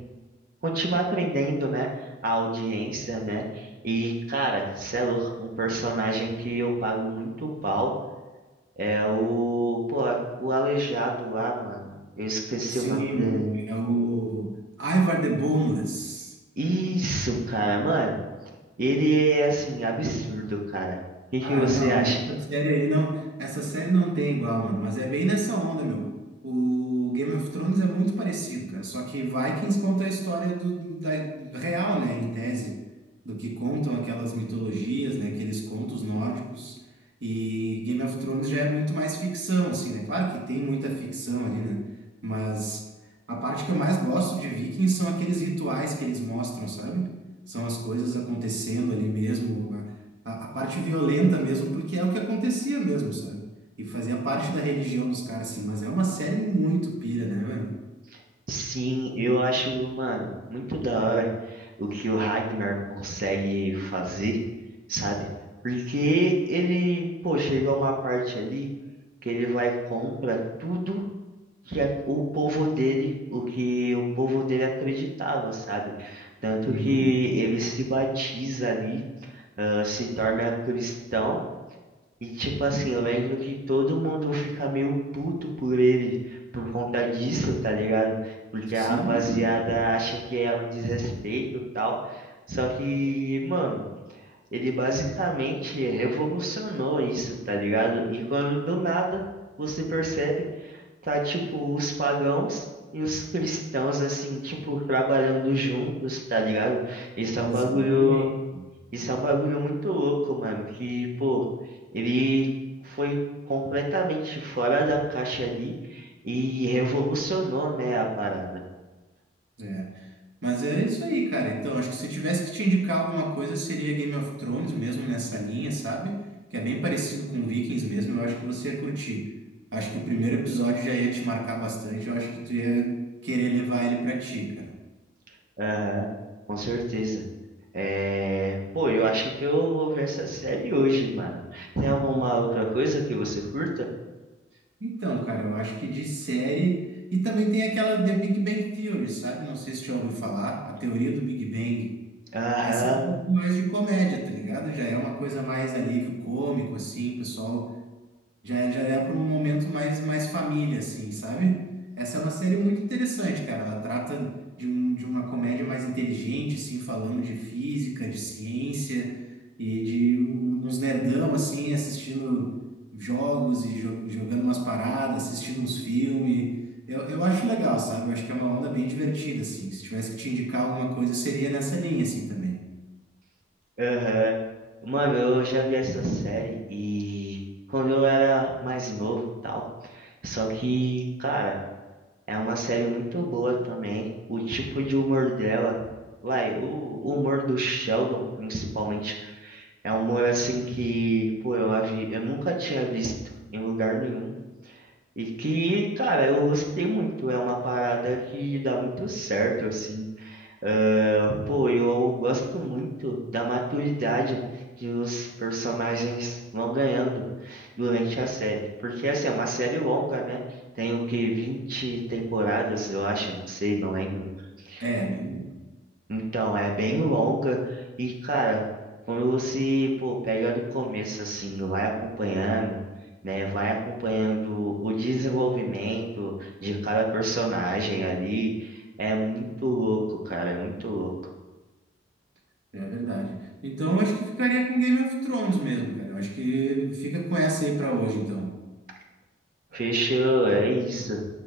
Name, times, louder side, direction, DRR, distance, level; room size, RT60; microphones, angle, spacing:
voice 1, 0.6-1.9 2.2-7.9 8.8-13.5 16.6-18.1 18.8-21.0 21.3-22.2 58.5-64.4 64.9-65.3 65.6-68.7 69.2-71.0 71.7-79.0 79.3-81.4 82.2-93.8 94.5-99.2 99.6-100.7 101.0-102.6 102.9-108.3 108.9-111.5 111.9-112.5 112.8-113.2 113.5-118.6 135.6-136.1 136.5-137.2 137.7-143.9 152.3-153.0 183.8-184.4 184.8-187.4 187.7-189.6 189.9-191.6 192.3-195.8 196.2-204.3 204.6-204.8 205.2-214.4 214.8-220.4 220.8-224.2 224.6-224.8 226.1-228.6 229.1-232.8 233.2-241.1 249.7-251.2, right 1 dB, 50° right, 1 dB, 0.9 m, -26 dB
voice 2, 12.7-14.5 14.8-16.3 21.4-26.1 26.4-32.7 33.2-36.7 37.2-41.8 42.2-42.8 43.3-47.1 47.5-49.9 50.2-53.4 53.8-57.7 76.6-77.1 88.7-89.5 107.4-108.2 119.6-119.9 120.4-126.2 126.5-129.3 129.7-134.7 144.8-146.8 147.1-151.9 152.6-157.7 158.4-161.7 162.0-164.3 164.6-169.2 169.6-172.5 172.9-176.6 176.9-182.6 224.8-225.5 242.7-248.5, right 2 dB, 75° right, 0 dB, 1.1 m, -27 dB
6.7 x 4.6 x 3.3 m, 1.2 s
head